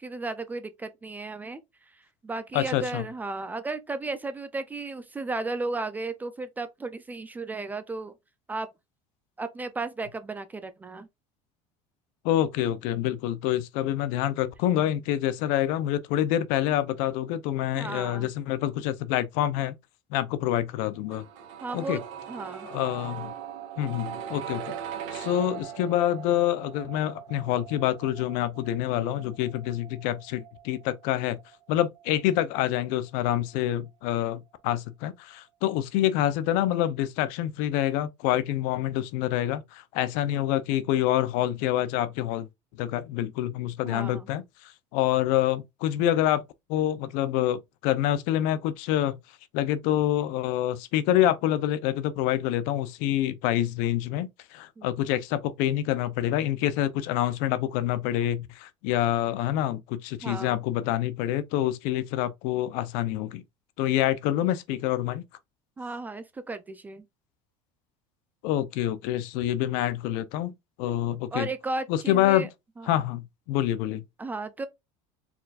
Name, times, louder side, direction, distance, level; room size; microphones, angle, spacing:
voice 1, 0.0-1.6 1.9-8.1 8.5-8.7 9.4-11.1 17.8-18.3 21.6-22.0 22.3-22.7 28.9-29.3 43.9-44.3 54.8-54.9 60.2-60.6 65.8-67.1 71.3-72.5 72.8-72.9 74.2-74.7, right 3 dB, 10° right, 0.3 m, -34 dB
voice 2, 2.5-3.0 12.2-19.7 20.1-21.2 21.7-22.0 22.7-23.3 23.8-24.7 25.1-31.4 31.7-42.5 42.8-46.4 46.7-49.2 49.5-63.4 63.8-65.2 68.4-70.5 70.8-71.5 71.9-72.5 72.9-74.0, left 12 dB, 60° left, 0.6 m, -27 dB
sound 1, 21.1-32.9 33.2-33.3, right 9 dB, 85° right, 1.5 m, -41 dB
4.3 x 4.1 x 2.4 m
cardioid pair, 165°, 16 cm